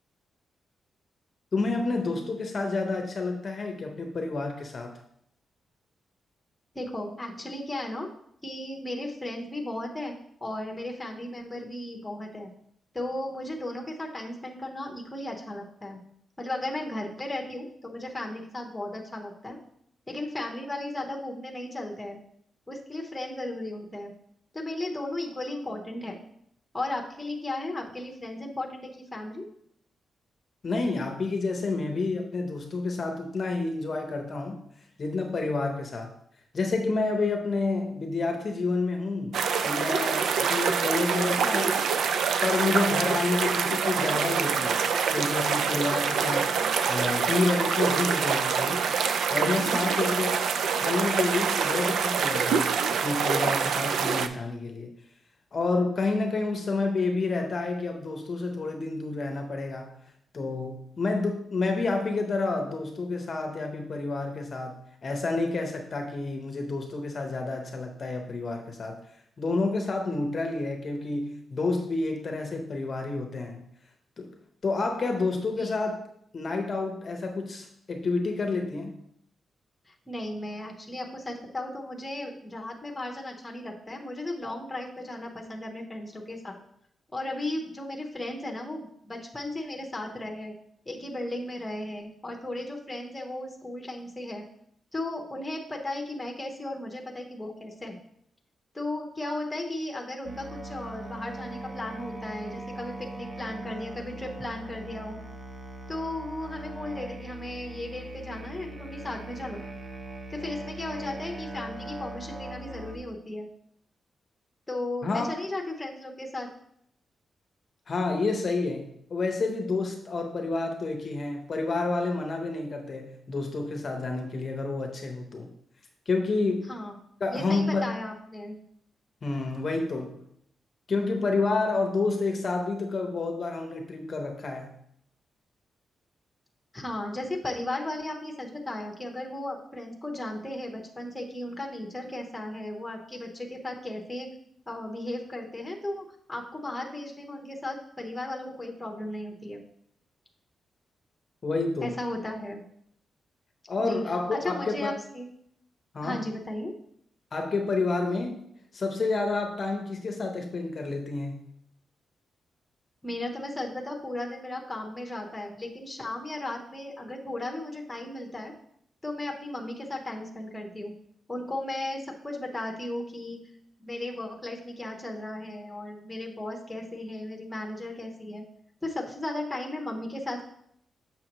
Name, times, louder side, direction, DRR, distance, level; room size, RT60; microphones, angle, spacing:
voice 1, 1.5-5.0 30.6-34.6 35.0-36.1 36.5-41.9 42.4-44.8 45.1-46.5 46.9-48.9 49.3-50.5 50.8-54.9 55.5-59.9 60.3-69.0 69.4-73.7 74.2-74.3 74.6-76.0 76.3-79.0 115.0-115.3 117.9-125.5 126.1-126.7 127.2-128.0 129.2-130.2 130.9-134.8 151.4-152.0 153.7-154.9 155.9-156.3 157.3-158.4 158.7-161.4, left 3 dB, 35° left, 4 dB, 0.7 m, -29 dB
voice 2, 6.7-8.1 8.4-10.1 10.4-12.5 12.9-16.0 16.4-19.6 20.1-22.2 22.7-24.1 24.5-26.2 26.7-29.5 75.6-75.7 79.9-86.6 87.1-90.5 90.9-94.5 94.9-98.0 98.7-105.2 105.9-109.6 110.3-113.5 114.7-116.5 126.7-127.0 127.3-128.6 136.7-144.3 144.7-149.6 151.8-152.7 153.8-154.0 154.3-155.3 156.0-156.8 163.0-168.5 169.0-170.9 171.3-173.4 173.8-178.4 178.8-180.4, left 1 dB, 10° left, 1 dB, 0.8 m, -35 dB
sound 1, 39.3-54.3, right 6 dB, 80° right, 0.4 m, -26 dB
Musical instrument, 100.2-113.0, right 1 dB, 25° right, 0.7 m, -40 dB
6.8 x 6.4 x 2.9 m, 0.70 s
wide cardioid pair, 170°, 0 cm